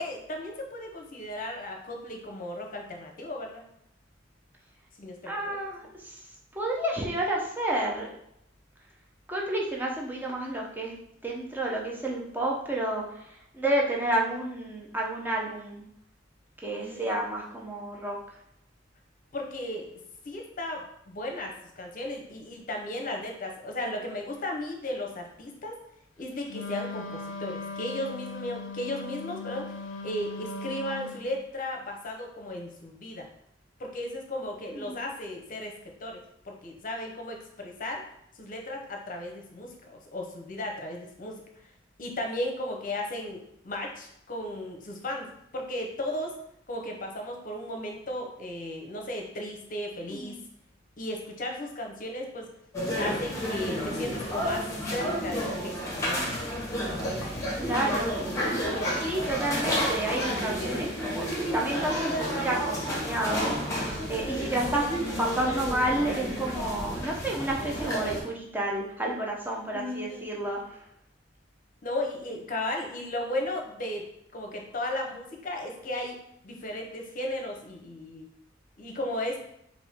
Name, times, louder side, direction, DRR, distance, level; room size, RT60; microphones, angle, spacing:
voice 1, 0.0-3.6 5.0-5.6 16.8-17.1 19.3-19.9 20.2-25.8 26.2-29.8 30.0-33.3 33.8-38.0 38.4-41.4 42.0-46.3 46.7-50.4 51.0-52.5 53.0-56.2 57.1-57.3 69.6-70.2 71.8-76.2 76.4-78.3 78.8-79.4, left 1 dB, 45° left, 2 dB, 0.7 m, -35 dB
voice 2, 5.3-6.2 6.5-8.1 9.3-10.9 11.2-15.8 16.6-18.2 34.7-35.0 50.1-50.4 57.6-58.2 58.8-63.6 64.0-64.9 65.2-70.8, right 1 dB, 10° right, -2 dB, 0.7 m, -30 dB
Wind instrument woodwind instrument, 26.5-31.2, left 3 dB, 80° left, 0.5 m, -38 dB
sound 1, 52.7-68.2, equal, 15° left, 1.0 m, -31 dB
4.3 x 2.6 x 3.5 m, 0.76 s
head